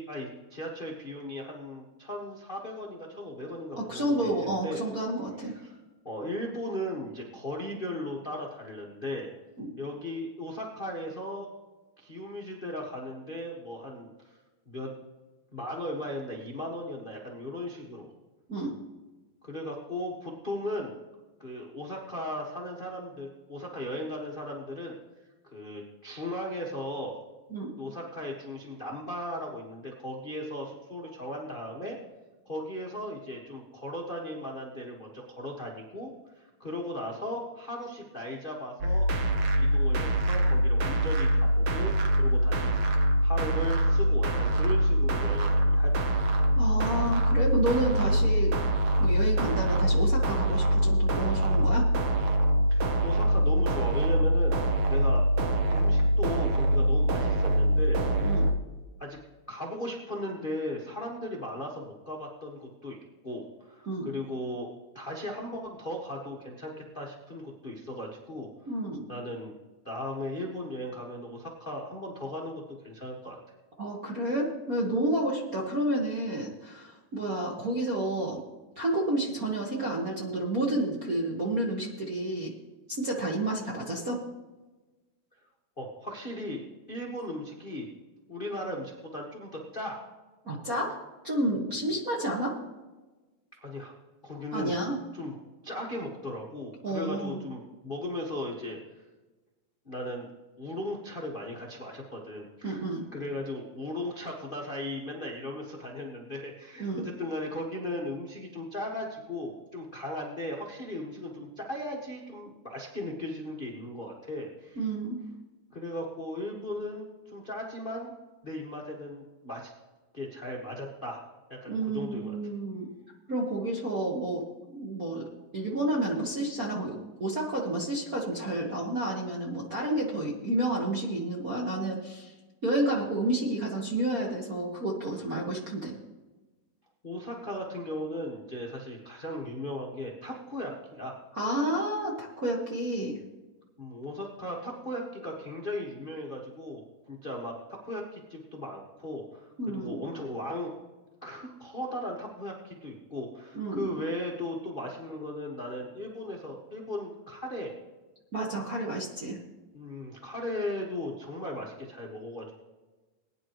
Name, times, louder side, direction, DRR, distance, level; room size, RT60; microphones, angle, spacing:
voice 1, 0.0-4.8 5.5-5.8 6.0-9.3 9.8-11.5 12.0-14.1 14.7-14.9 15.5-18.1 19.4-20.9 21.4-24.9 25.5-27.1 27.8-32.0 32.4-39.1 39.6-46.1 52.7-54.6 54.9-55.3 55.7-58.0 59.0-59.2 59.5-63.0 63.2-64.7 64.9-68.5 69.1-69.5 69.8-73.4 85.8-86.6 86.9-87.9 88.3-90.0 93.6-93.9 94.2-94.8 95.1-95.4 95.6-98.8 99.8-100.3 100.6-102.8 103.1-114.8 115.7-118.1 118.4-119.7 120.1-121.2 121.5-122.3 137.0-141.2 143.8-150.7 151.2-157.7 159.7-162.5, left 1 dB, 55° left, -2 dB, 0.5 m, -37 dB
voice 2, 3.8-5.5 9.6-9.7 18.5-18.7 27.5-27.7 46.5-48.6 49.0-51.9 58.2-58.5 63.9-64.1 68.7-69.0 73.8-78.4 78.8-82.6 82.9-84.2 90.4-92.6 94.5-95.0 96.8-97.4 102.6-103.0 106.8-107.1 114.8-115.2 121.7-122.9 123.3-125.3 125.5-132.3 132.6-135.9 141.4-143.2 149.6-150.0 153.5-153.9 158.3-159.4, right 1 dB, 45° right, -2 dB, 1.1 m, -30 dB
sound 1, 38.8-58.5, equal, 70° right, 1.2 m, -24 dB
20.5 x 10.0 x 3.1 m, 1.2 s
omnidirectional pair, 4.0 m